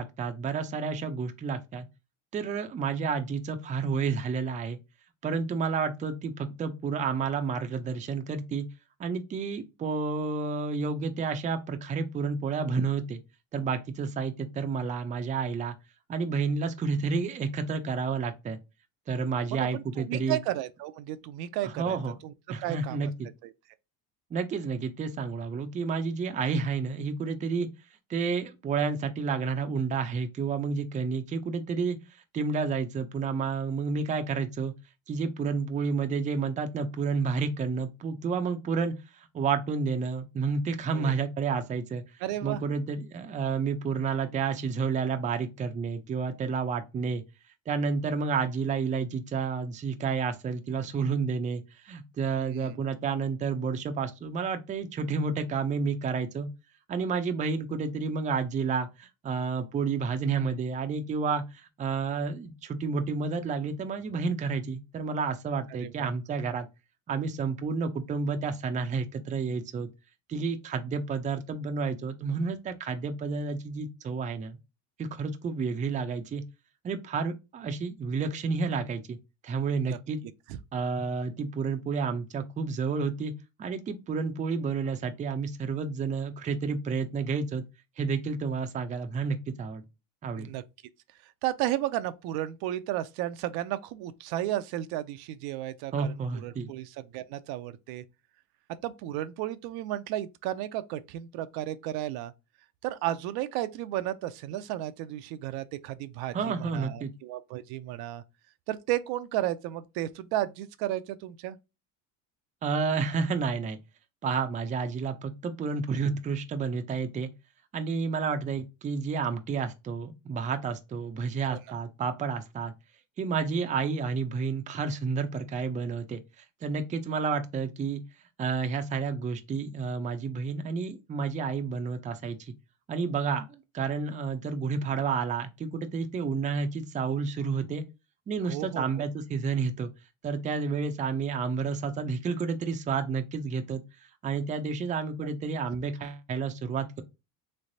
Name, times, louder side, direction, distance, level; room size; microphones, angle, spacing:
voice 1, 0.0-1.9 2.3-4.8 5.2-8.7 9.0-13.2 13.5-15.7 16.1-18.6 19.1-20.4 21.6-22.2 22.5-23.3 24.3-27.7 28.1-34.7 35.1-47.2 47.7-56.5 56.9-66.7 67.1-69.9 70.3-74.6 75.0-76.4 76.8-79.2 79.4-80.2 80.7-83.3 83.6-87.6 88.0-89.8 90.2-90.5 95.9-96.7 106.3-107.1 112.6-113.8 114.2-117.3 117.7-122.7 123.2-128.0 128.4-132.5 132.9-137.8 138.3-139.9 140.2-143.8 144.2-147.0, right 5 dB, 20° right, 0.4 m, -30 dB
voice 2, 19.5-22.0 22.2-22.3 22.6-23.1 23.4-23.5 40.9-41.1 42.2-42.6 52.4-52.8 65.8-66.1 79.8-80.0 80.5-80.6 90.4-90.6 91.2-98.0 98.8-102.3 102.8-108.2 108.7-111.6 121.5-121.6 138.5-138.9, right 13 dB, 70° right, 0.5 m, -33 dB
3.3 x 3.2 x 2.6 m
cardioid pair, 125°, 39 cm